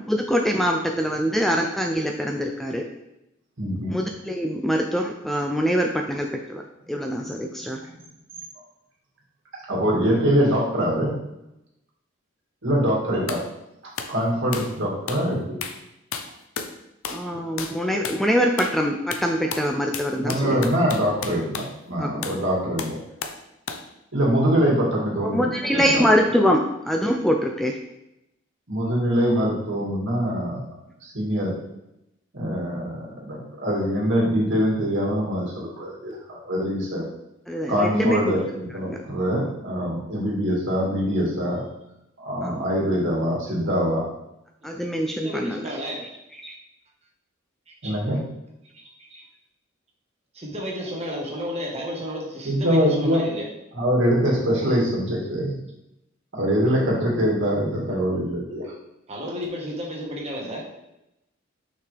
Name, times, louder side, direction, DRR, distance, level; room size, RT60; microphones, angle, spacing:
voice 1, 0.1-2.8 3.9-6.6 6.9-7.8 17.1-20.6 22.0-22.1 25.2-27.8 37.5-38.4 38.8-39.0 42.4-42.6 44.6-45.6 46.4-46.5, equal, ahead, 1 dB, 0.4 m, -24 dB
voice 2, 3.6-3.9 9.7-11.2 12.6-13.4 14.1-15.6 20.2-23.0 24.1-26.0 28.7-30.6 31.0-31.5 32.3-37.0 37.7-41.6 42.2-44.1 47.8-48.3 52.4-53.2 53.7-55.6 56.3-58.7, equal, 60° right, -3 dB, 2.0 m, -23 dB
sound 1, 13.3-13.5 14.0-14.2 14.5-14.8 15.1-15.3 15.6-15.8 16.1-16.8 17.0-17.3 17.6-17.8 18.0-18.2 18.6-18.8 19.1-21.7 22.2-22.4 22.8-23.4 23.7-23.9, left 6 dB, 75° left, 0.6 m, -33 dB
voice 3, 45.2-46.0 47.8-47.9 49.0-49.2 50.3-53.5 59.1-60.6, equal, 30° right, -2 dB, 1.4 m, -32 dB
6.5 x 5.8 x 3.4 m, 0.87 s
head